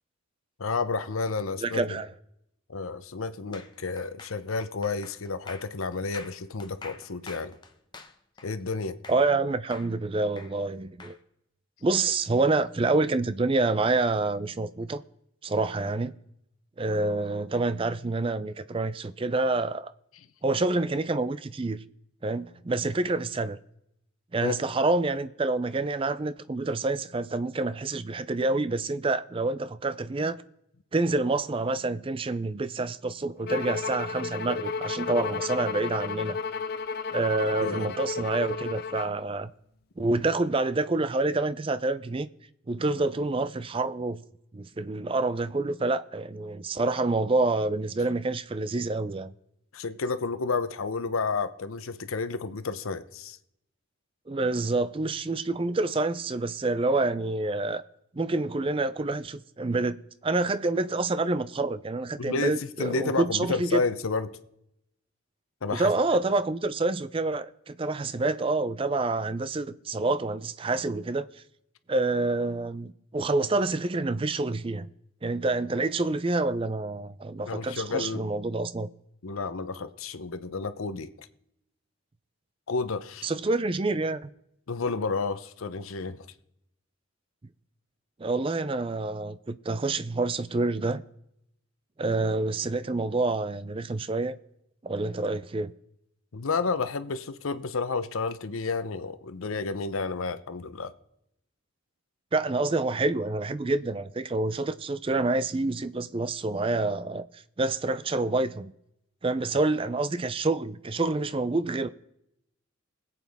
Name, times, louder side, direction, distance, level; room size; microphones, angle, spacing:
voice 1, 0.6-1.8 2.7-7.6 8.4-9.0 24.4-24.6 37.6-37.9 49.7-53.4 62.2-62.5 62.8-64.3 65.6-65.9 77.5-78.2 79.2-81.3 82.7-83.3 84.7-86.2 96.3-100.9, left 4 dB, 80° left, 0.7 m, -31 dB
voice 2, 1.6-2.1 9.1-11.2 11.8-15.0 15.4-16.1 16.8-19.9 20.4-21.8 22.2-23.6 24.3-30.4 30.9-36.4 37.1-39.5 40.0-42.3 42.7-44.2 44.5-49.3 54.3-57.8 58.1-63.8 65.7-71.3 71.9-74.9 75.2-78.9 83.2-84.3 88.2-91.0 92.0-94.4 94.8-95.7 102.3-107.2 107.6-108.7 109.2-111.9, right 2 dB, 25° right, 0.4 m, -27 dB
sound 1, 3.5-9.4 9.7-11.2, left 4 dB, 20° left, 0.8 m, -47 dB
Bowed string instrument, 33.5-39.2, left 5 dB, 45° left, 0.5 m, -33 dB
21.0 x 8.3 x 3.5 m
head